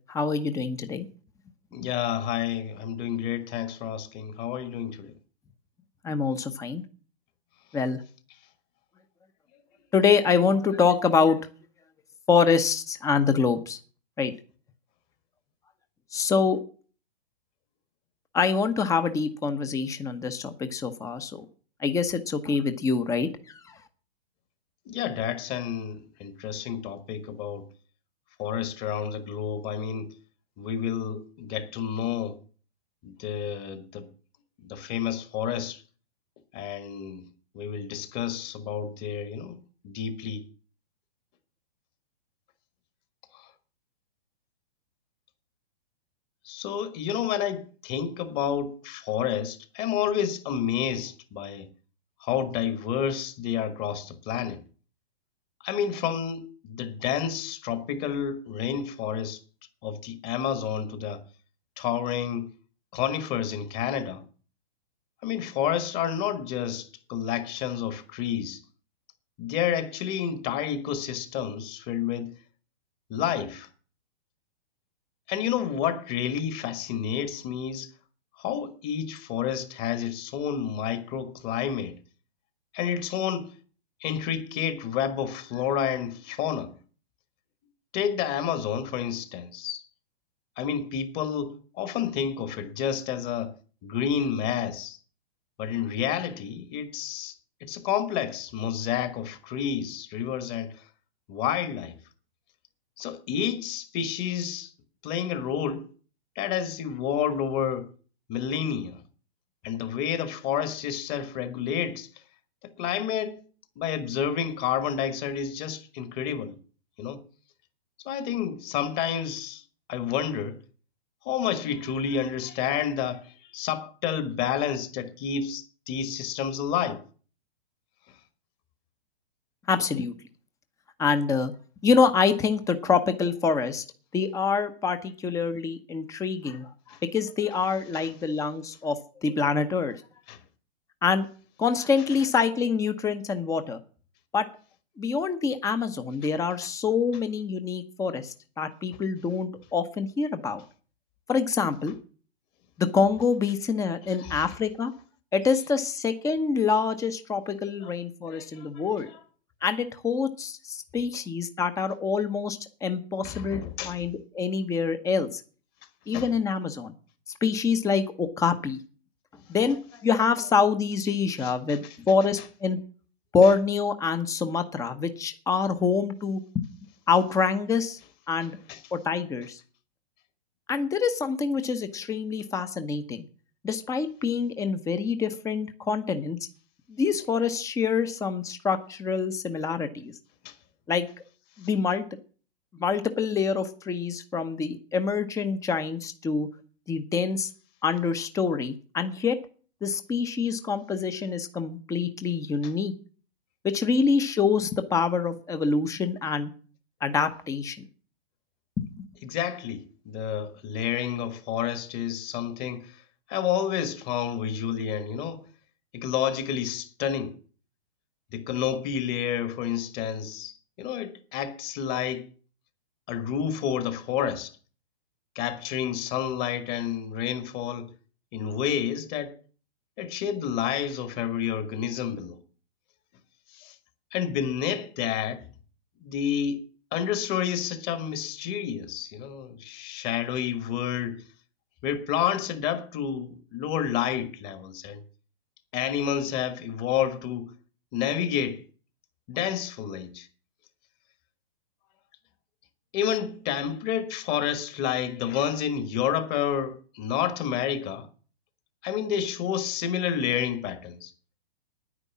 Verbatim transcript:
How are you doing today? Yeah, hi, I'm doing great. Thanks for asking. How are you doing today? I'm also fine. Well, today I want to talk about forests and the globes, right? So, I want to have a deep conversation on this topic so far, so I guess it's okay with you, right? Yeah, that's an interesting topic about forest around the globe. I mean, we will get to know the the the famous forest and we will discuss about their, you know, deeply. So, you know, when I think about forest, I'm always amazed by how diverse they are across the planet. I mean, from the dense tropical rainforest of the Amazon to the towering conifers in Canada. I mean, forests are not just collections of trees, they are actually entire ecosystems filled with life. And you know what really fascinates me is how each forest has its own microclimate and its own intricate web of flora and fauna. Take the Amazon, for instance. I mean, people often think of it just as a green mass, but in reality, it's it's a complex mosaic of trees, rivers, and wildlife. So each species playing a role that has evolved over millennia, and the way the forest itself regulates the climate by observing carbon dioxide is just incredible. You know, so I think sometimes I wonder how much we truly understand the subtle balance that keeps these systems alive. Absolutely. And uh, you know, I think the tropical forest, they are particularly intriguing because they are like the lungs of the planet Earth and constantly cycling nutrients and water. But beyond the Amazon, there are so many unique forests that people don't often hear about. For example, the Congo Basin uh, in Africa, it is the second largest tropical rainforest in the world, and it hosts species that are almost impossible to find anywhere else, even in Amazon. Species like okapi. Then you have Southeast Asia with forests in Borneo and Sumatra, which are home to outrangus and for tigers. And there is something which is extremely fascinating. Despite being in very different continents, these forests share some structural similarities, like the multi- multiple layer of trees from the emergent giants to the dense understory, and yet the species composition is completely unique, which really shows the power of evolution and adaptation. Exactly. The layering of forest is something I've always found visually and, you know, ecologically stunning. The canopy layer, for instance, you know, it acts like a roof over the forest, capturing sunlight and rainfall in ways that, that shape the lives of every organism below. And beneath that, the understory is such a mysterious, you know, shadowy world where plants adapt to lower light levels and animals have evolved to navigate dense foliage. Even temperate forests like the ones in Europe or North America, I mean, they show similar layering patterns.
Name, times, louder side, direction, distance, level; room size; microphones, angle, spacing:
voice 1, 0.1-1.1 6.0-6.8 7.7-8.0 9.9-11.4 12.3-13.8 14.2-14.3 16.1-16.6 18.3-21.4 21.8-23.8 129.7-130.1 131.0-131.5 131.8-133.8 134.1-136.7 137.0-140.0 141.0-141.3 141.6-143.8 144.3-144.5 145.0-150.6 151.3-151.9 152.8-154.9 155.3-159.1 159.6-165.4 166.1-166.9 167.4-168.8 169.5-172.8 173.3-176.7 177.1-178.0 178.3-178.6 178.9-179.6 180.7-183.3 183.6-186.4 186.9-190.1 190.9-191.1 191.6-192.1 192.8-196.5 196.9-197.5 197.8-199.4 199.8-202.9 203.6-206.5 207.0-207.8 208.8-209.1, left 5 dB, 10° left, 0.9 m, -26 dB
voice 2, 1.7-5.1 24.8-27.7 28.4-30.1 30.6-32.4 33.0-34.1 34.6-35.8 36.5-37.3 37.5-39.6 39.8-40.5 43.3-43.5 46.4-51.7 52.2-54.6 55.6-59.4 59.8-61.2 61.8-62.5 62.9-64.2 65.2-68.6 69.4-72.3 73.1-73.7 75.3-77.9 78.4-82.0 82.7-83.5 84.0-86.7 87.9-89.8 90.6-93.5 93.8-95.0 95.6-97.3 97.6-100.8 101.3-102.0 103.0-104.7 105.0-105.9 106.3-107.9 108.3-109.0 109.6-112.1 112.8-113.4 113.7-116.6 117.0-117.2 118.0-119.6 119.9-120.6 121.2-127.0 136.9-137.0 137.9-138.1 140.3-140.4 154.1-154.4 157.8-157.9 158.3-158.7 163.2-163.9 166.1-166.3 171.4-171.8 178.7-178.8 190.4-190.5 209.2-212.9 213.3-215.4 215.9-217.4 218.3-222.3 223.1-224.5 225.3-227.9 228.3-229.3 230.0-232.4 233.5-233.7 234.1-235.5 236.0-236.6 236.9-241.2 241.8-245.0 245.7-247.5 247.9-248.6 249.3-250.3 252.9-258.1 258.8-261.1, left 9 dB, 30° left, 1.6 m, -30 dB
9.9 x 9.8 x 7.3 m
hypercardioid pair, 135°, 32 cm